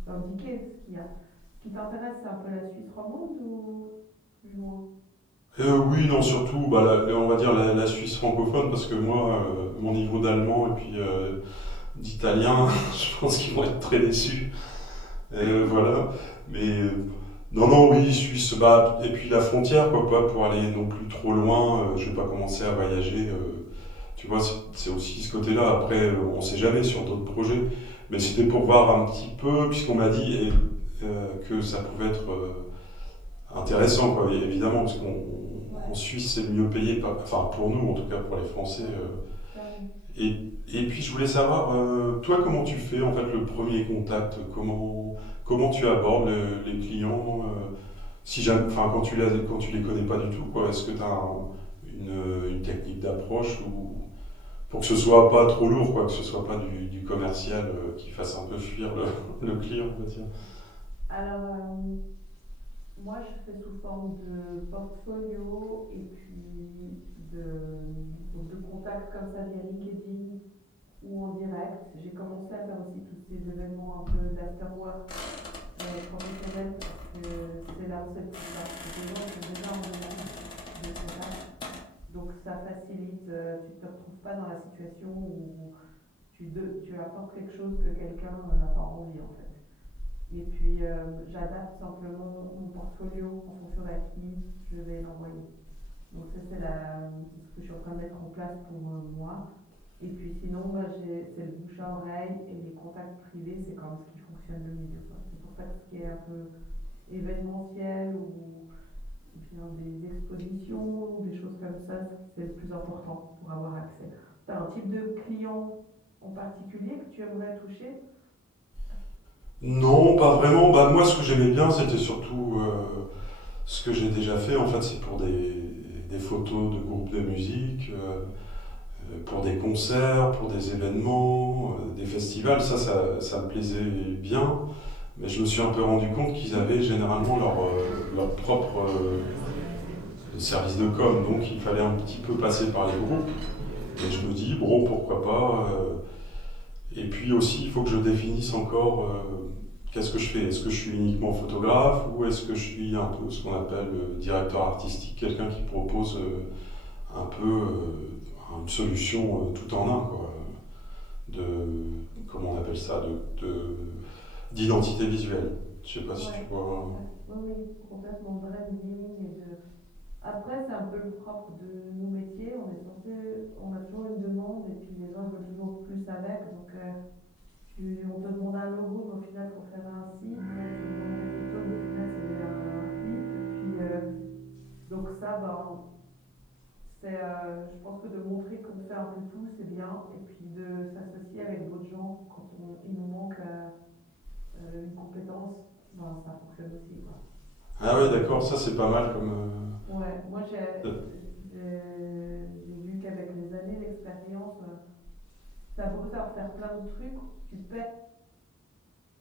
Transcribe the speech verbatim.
indiquer ce qu'il y a. Ce qui t'intéresse, c'est un peu la Suisse romande ou plus loin? Euh, oui, non, surtout, bah, la, on va dire la, la Suisse francophone, parce que moi, euh, mon niveau d'allemand et puis euh, d'italien, je pense qu'ils vont être très déçus. Euh, voilà, mais non, non, oui, Suisse, bah, et puis la frontière, quoi, pas pour aller non plus trop loin, euh, je vais pas commencer à voyager, euh, tu vois, c'est aussi ce côté-là. Après, on sait jamais sur d'autres projets, mais c'était pour voir un petit peu, puisqu'on m'a dit et, euh, que ça pouvait être euh, intéressant, quoi, évidemment, parce qu'en ouais. Suisse, c'est mieux payé, enfin pour nous, en tout cas pour les Français. Euh, ouais. et, et puis, je voulais savoir, euh, toi, comment tu fais, en fait, le premier contact, comment, comment tu abordes le, les clients, euh, si jamais, enfin, quand tu les, quand tu les connais pas du tout, quoi, est-ce que tu as un, une, une technique d'approche ou, pour que ce soit pas trop lourd, quoi, que ce soit pas du, du commercial euh, qui fasse un peu fuir le, le client, on va dire. Alors, euh... moi, je fais sous forme de portfolio et puis de, donc de contacts comme ça via LinkedIn ou en direct. J'ai commencé à faire aussi tous ces événements un peu d'afterwork euh, professionnels parce que c'est la recette qui passe. Les gens sont déjà en demande de contact. Donc ça facilite, euh, tu ne te retrouves pas dans la situation où tu, de, tu apportes quelque chose que quelqu'un n'a pas envie en fait. Et puis, euh, j'adapte simplement mon portfolio en fonction à qui je vais l'envoyer. Donc ça, c'est ce que je suis en train de mettre en place pour euh, moi. Et puis sinon, bah, c'est le bouche à oreille et les contacts privés, c'est quand même ce qui fonctionne le mieux. C'est pour ça que ce qui est un peu événementiel ou bien des expositions, des choses comme ça, c'est le plus important pour avoir accès. Tu as un type de client en particulier que tu aimerais toucher ? Non, pas vraiment. Bah, moi, ce que j'aimais bien, c'était surtout euh, ce que j'ai déjà fait. En fait, c'est pour des, des photos de groupes de musique, euh, pour des concerts, pour des événements, euh, des festivals. Ça, ça, ça me plaisait bien. Mais je me suis un peu rendu compte qu'ils avaient généralement leur, euh, leur propre euh, service de com. Donc, il fallait un petit peu passer par les groupes. Et je me dis, bon, pourquoi pas. Euh, et puis aussi, il faut que je définisse encore euh, qu'est-ce que je fais. Est-ce que je suis uniquement photographe ou est-ce que je suis un peu ce qu'on appelle euh, directeur artistique, quelqu'un qui propose euh, un peu euh, une solution euh, tout en un, quoi, de, comment on appelle ça, de, de, d'identité visuelle. Je sais pas ouais. si tu vois. Oui, oui, complètement branding. Et de... Après, c'est un peu le propre de nos métiers. On est censé, on a toujours une demande et puis les gens veulent toujours plus avec. Donc, euh, tu, on te demande un logo, mais au final, il faut faire un site. Ouais, tu demandes des photos, mais au final, c'est un clip. Et puis, euh, donc ça, ben, c'est, euh, je pense que de montrer qu'on fait un peu tout, c'est bien. Et puis de s'associer avec d'autres gens quand on, il nous manque euh, euh, une compétence, ben, ça fonctionne aussi, quoi. Ah oui, d'accord, ça c'est pas mal comme... Euh... Ouais, moi j'ai vu qu'avec les années d'expérience, ça vaut savoir faire plein de trucs, tu paies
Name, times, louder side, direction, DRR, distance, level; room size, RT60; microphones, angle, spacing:
voice 1, 0.1-1.3 1.6-3.9 4.4-4.8 15.4-15.8 35.6-35.9 38.8-39.0 39.5-39.9 61.1-62.0 63.0-70.4 71.0-75.0 75.8-80.3 80.7-81.4 82.1-85.9 86.3-89.3 90.3-94.4 94.7-95.5 96.1-99.5 100.0-106.5 107.1-108.9 109.3-112.0 112.4-115.7 116.2-117.9 136.5-136.7 166.1-166.5 166.8-169.7 170.2-177.0 177.8-184.1 184.9-185.8 187.0-193.7 194.5-195.6 195.9-197.2 197.9-198.6 199.9-204.8 205.8-207.2 207.5-207.8, equal, 55° right, -6 dB, 0.7 m, -38 dB
voice 2, 5.5-30.6 31.0-33.1 33.5-39.1 39.4-39.6 40.2-40.3 40.7-51.4 51.8-54.0 54.7-60.7 119.6-139.7 140.2-146.6 146.9-149.4 149.9-160.5 161.3-165.5 165.8-166.9 197.8-199.7, equal, 65° left, -4 dB, 1.0 m, -25 dB
sound 1, 75.1-81.8, left 2 dB, 25° left, 0.4 m, -42 dB
sound 2, 137.2-144.2, right 3 dB, 80° right, 0.3 m, -38 dB
Bowed string instrument, 180.0-185.5, right 7 dB, 15° right, 0.7 m, -36 dB
2.9 x 2.1 x 2.4 m, 0.76 s
head